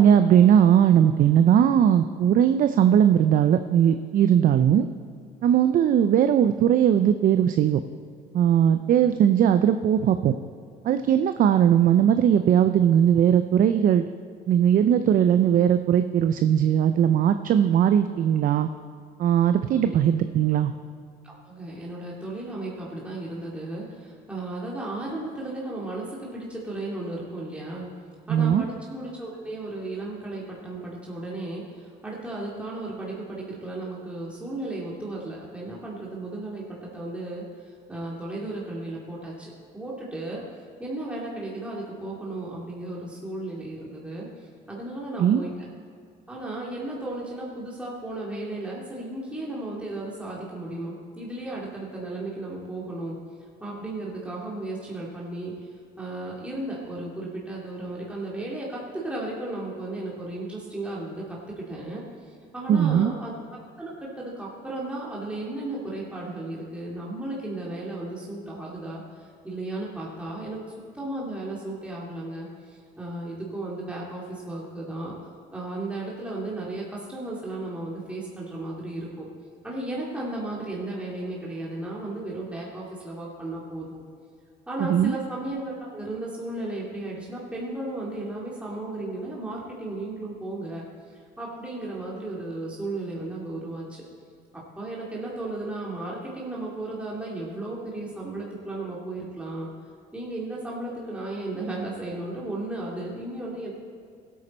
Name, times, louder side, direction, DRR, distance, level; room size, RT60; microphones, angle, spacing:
voice 1, 0.0-4.9 5.4-7.8 8.3-10.3 10.8-14.0 14.5-18.7 19.2-20.7 28.3-28.7 45.2-45.5 62.7-63.1 84.8-85.2, right 9 dB, 55° right, 9 dB, 0.5 m, -19 dB
voice 2, 21.2-27.9 28.3-40.4 40.8-45.7 46.3-53.2 53.6-55.7 56.0-63.3 63.8-75.2 75.5-79.3 79.6-84.0 84.7-90.8 91.1-94.0 94.5-99.7 100.1-103.7, right 2 dB, 5° right, -5 dB, 2.3 m, -35 dB
16.5 x 8.6 x 4.3 m, 2.3 s
cardioid pair, 110°, 17 cm